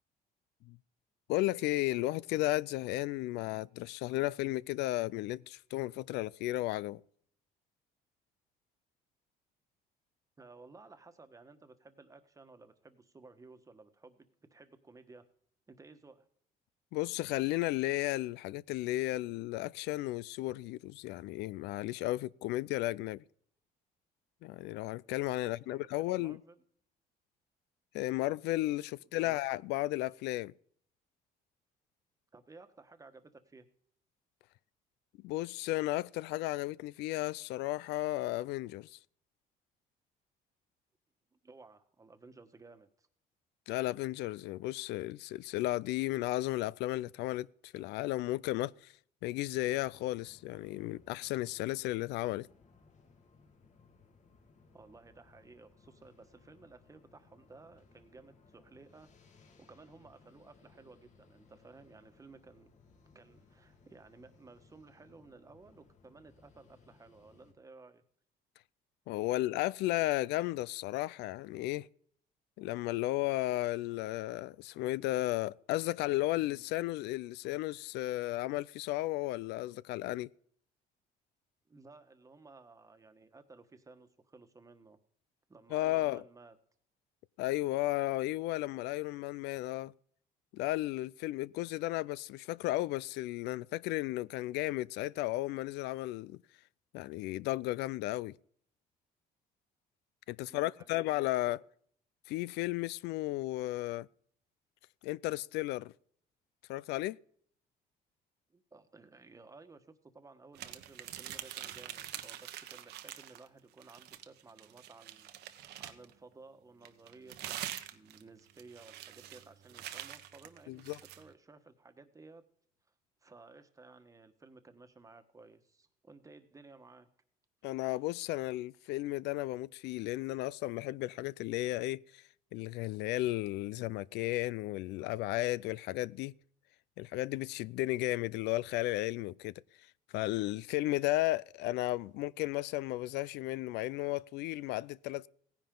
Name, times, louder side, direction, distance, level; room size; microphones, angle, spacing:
voice 1, 1.3-7.0 16.9-23.2 24.4-26.4 27.9-30.5 35.2-39.0 43.7-48.9 49.2-52.5 69.1-71.9 72.6-80.3 85.7-86.2 87.4-89.9 90.5-96.4 96.9-98.3 100.3-101.6 102.3-104.1 105.0-105.9 106.7-107.2 120.7-121.0 127.6-132.2 132.5-136.3 137.0-139.5 140.1-145.3, left 17 dB, 85° left, 0.4 m, -34 dB
voice 2, 10.4-15.3 15.7-16.3 25.4-26.6 29.1-29.4 32.3-33.7 41.3-43.1 54.7-59.1 59.6-62.7 63.1-68.0 69.2-69.5 81.7-85.0 85.5-86.5 100.5-101.1 101.5-101.6 108.5-115.3 115.8-122.5 122.9-123.0 123.2-127.1, right 3 dB, 20° right, 1.3 m, -56 dB
sound 1, 49.4-67.5, left 4 dB, 45° left, 2.0 m, -63 dB
sound 2, 110.5-113.5 113.8-116.1 116.8-121.2, right 12 dB, 75° right, 1.1 m, -45 dB
17.0 x 10.5 x 3.8 m
cardioid pair, 110°, 17 cm